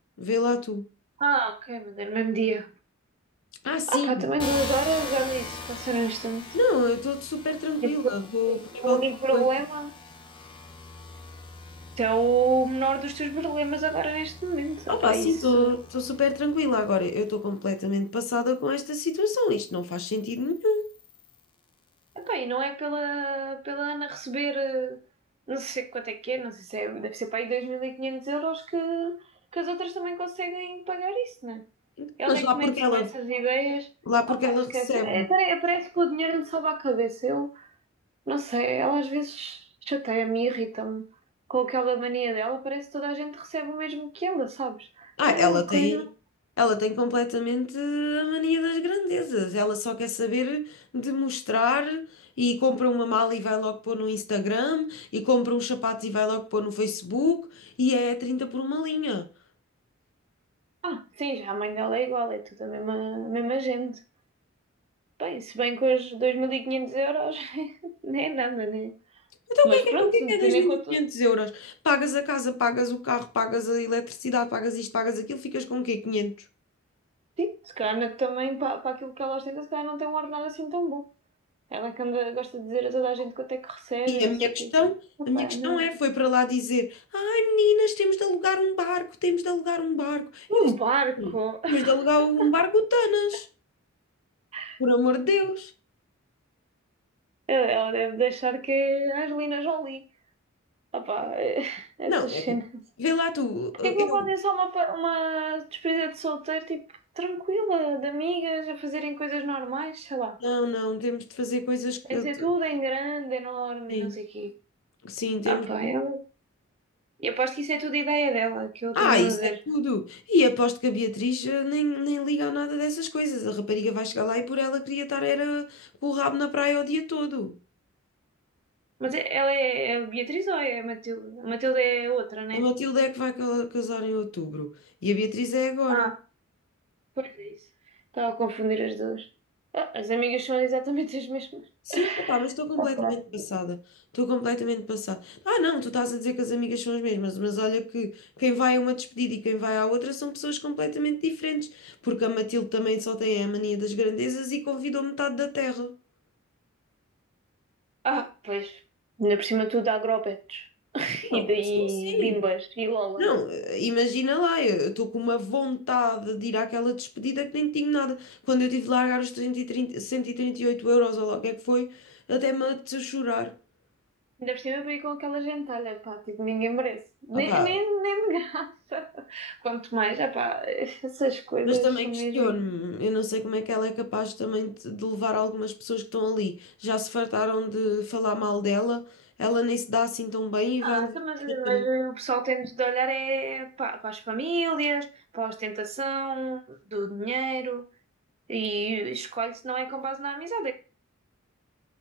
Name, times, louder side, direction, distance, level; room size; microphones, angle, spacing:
voice 1, 0.2-0.8 3.6-4.2 6.5-9.0 9.3-9.5 14.9-20.9 32.0-33.1 34.1-35.3 45.2-46.0 46.6-52.1 52.4-59.3 69.5-76.3 84.1-90.7 91.2-91.4 91.7-93.4 94.8-95.7 102.1-102.4 103.0-104.2 110.4-112.4 113.9-114.2 115.0-115.9 119.0-119.4 119.7-127.5 132.5-134.7 135.0-136.1 141.9-143.2 143.5-143.8 144.1-155.9 161.3-161.4 161.8-162.4 163.2-171.9 172.3-173.5 177.3-177.7 181.7-189.1 189.4-191.1 191.5-191.8, left 3 dB, 80° left, 0.6 m, -26 dB
voice 2, 1.2-2.7 3.9-6.4 7.8-7.9 8.5-9.9 12.0-15.7 22.2-25.0 25.5-29.2 29.5-31.6 32.2-33.9 34.3-37.7 38.3-41.1 41.5-46.0 60.8-64.0 65.2-68.9 69.6-71.0 77.4-81.1 81.7-84.7 85.3-85.8 90.5-91.9 92.4-92.5 94.5-94.8 97.5-100.0 100.9-102.8 103.8-106.8 107.2-110.4 112.1-114.5 115.5-116.2 117.2-119.6 129.0-132.6 135.9-136.2 137.2-137.6 138.1-139.3 139.7-141.6 141.9-142.4 142.8-143.5 158.0-158.8 159.2-160.6 160.9-163.2 174.4-182.5 190.8-197.9 198.5-200.7, right 3 dB, 30° right, 0.5 m, -28 dB
sound 1, 4.4-17.8 18.5-21.4, left 3 dB, 25° left, 0.5 m, -42 dB
5.6 x 2.8 x 2.8 m
head